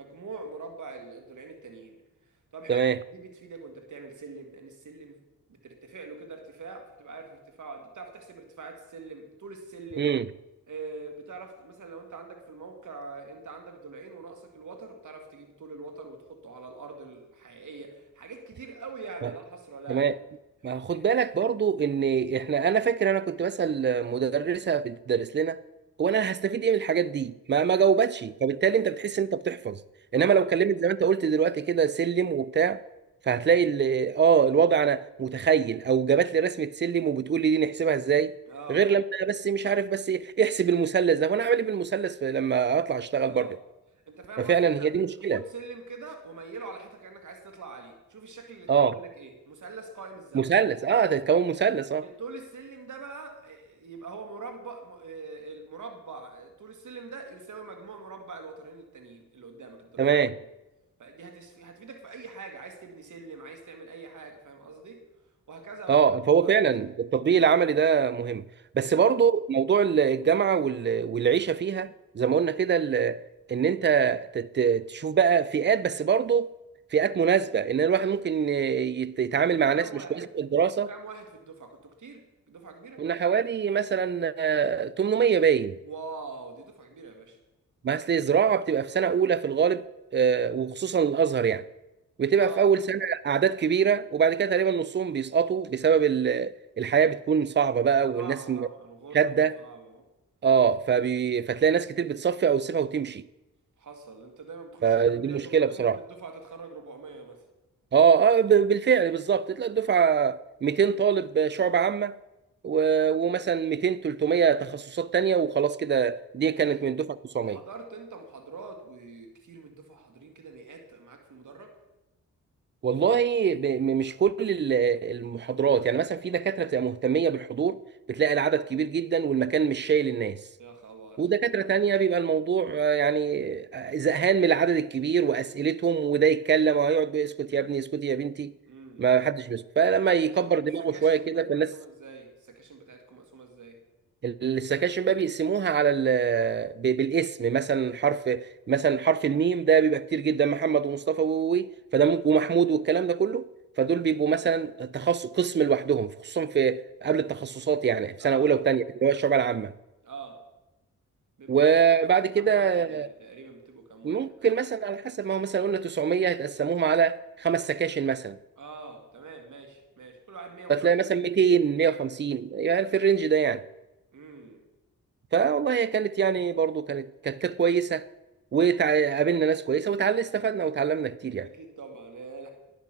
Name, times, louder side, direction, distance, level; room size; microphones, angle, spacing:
voice 1, 0.0-2.0 2.5-5.2 5.5-10.1 10.7-20.2 20.9-21.0 27.7-27.9 28.7-28.8 30.1-30.4 38.5-38.8 43.3-43.6 44.1-44.9 45.3-50.5 52.0-60.4 61.0-65.0 65.5-66.0 66.4-66.8 68.8-69.2 79.3-80.3 80.9-83.0 85.8-87.4 92.4-92.7 98.1-100.1 103.8-107.4 116.6-116.8 117.4-121.7 130.6-131.3 138.7-139.0 140.0-140.4 140.8-143.8 158.2-158.5 160.0-160.4 161.4-161.7 162.4-164.3 168.6-172.0 174.1-174.7 181.4-182.5, right 4 dB, 65° right, 1.8 m, -43 dB
voice 2, 20.6-25.6 26.0-29.8 30.1-32.8 33.3-38.4 38.7-43.6 44.4-45.4 48.7-49.0 50.3-52.0 60.0-60.4 65.9-68.4 68.7-73.2 73.5-76.5 76.9-80.9 83.0-85.8 87.8-89.9 90.1-91.7 92.2-98.7 99.1-99.5 100.4-103.2 104.8-106.0 107.9-112.2 112.6-117.6 122.8-127.8 128.1-130.4 131.2-138.5 139.0-141.7 144.2-151.7 151.9-153.5 153.8-159.7 161.5-163.1 164.0-168.4 170.7-173.6 175.3-178.1 178.5-181.5, right 7 dB, 35° right, 0.4 m, -24 dB
10.5 x 6.0 x 5.9 m
cardioid pair, 60°, 33 cm